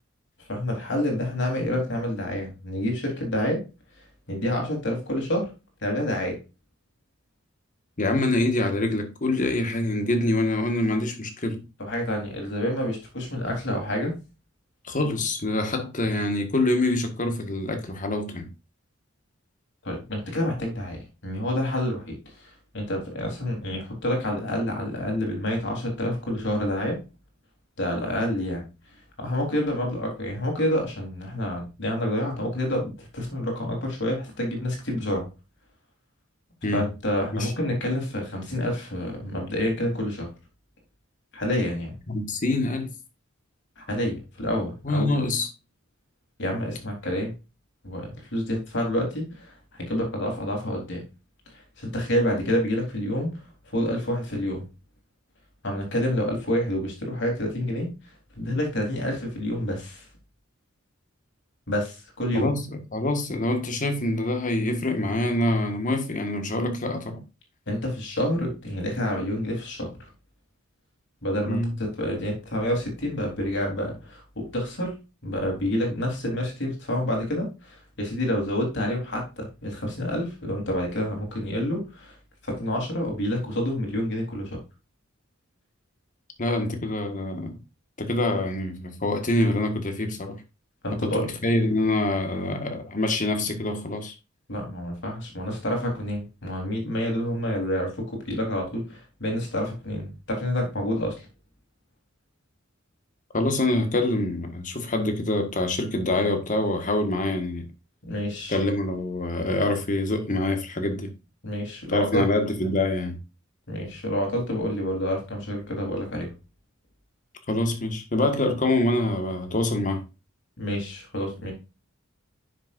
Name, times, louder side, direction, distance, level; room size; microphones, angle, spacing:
voice 1, 0.5-3.6 4.0-5.5 5.8-6.4 11.8-14.1 19.8-27.0 27.8-28.6 29.2-35.3 36.7-40.3 41.3-42.0 43.8-45.3 46.4-47.3 47.8-51.0 51.5-53.3 53.7-54.7 55.6-57.9 58.4-60.1 61.7-62.5 67.7-70.1 71.2-75.0 75.2-82.2 82.4-84.6 90.8-91.3 94.5-101.3 108.0-108.6 111.4-112.2 113.7-116.3 120.6-121.5, left 1 dB, 60° left, 3.6 m, -28 dB
voice 2, 8.0-11.6 14.8-18.5 36.6-36.9 37.3-37.5 42.1-42.9 44.8-45.5 62.3-67.2 71.5-71.8 86.4-87.6 88.0-90.4 90.9-94.1 103.3-107.7 108.5-111.1 111.9-113.2 117.5-120.0, left 2 dB, 40° left, 1.6 m, -25 dB
9.9 x 6.5 x 2.6 m
head